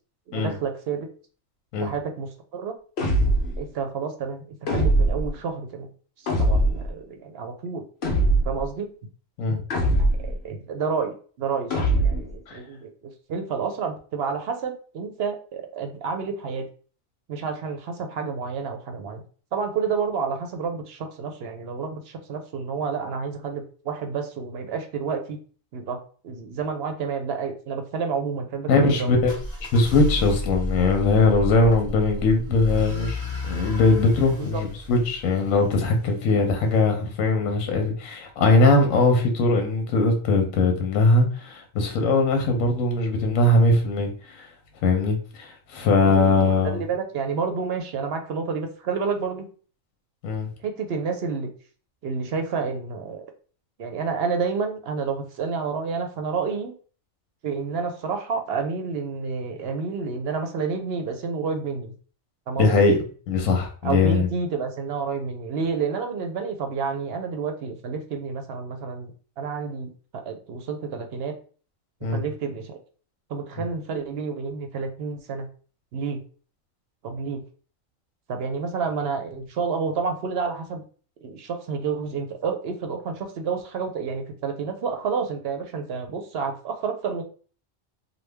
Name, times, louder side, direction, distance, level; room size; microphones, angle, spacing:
voice 1, 0.3-1.1 1.8-2.7 3.6-4.4 4.7-5.9 6.2-7.8 8.4-8.9 10.2-12.9 13.3-16.6 17.3-19.2 19.5-25.4 25.7-26.0 26.2-29.3 34.4-34.6 46.0-49.5 50.6-51.5 52.0-53.2 53.8-56.7 57.4-61.9 62.5-62.8 63.8-69.1 69.4-71.3 72.0-72.8 73.3-75.5 75.9-76.2 77.0-77.4 78.3-80.8 81.2-87.2, right 5 dB, 60° right, 0.7 m, -29 dB
sound 1, 3.0-3.6 4.7-5.3 6.3-6.9 8.0-8.7 9.7-10.4 11.7-12.4, right 1 dB, 55° left, 1.0 m, -21 dB
voice 2, 28.7-29.3 29.7-44.5 44.8-46.8 50.2-50.5 62.6-63.0 63.3-64.3 72.0-72.2, left 3 dB, 80° left, 1.1 m, -21 dB
sound 2, 29.2-36.1, left 1 dB, 35° left, 1.0 m, -32 dB
3.1 x 2.2 x 3.3 m
omnidirectional pair, 1.4 m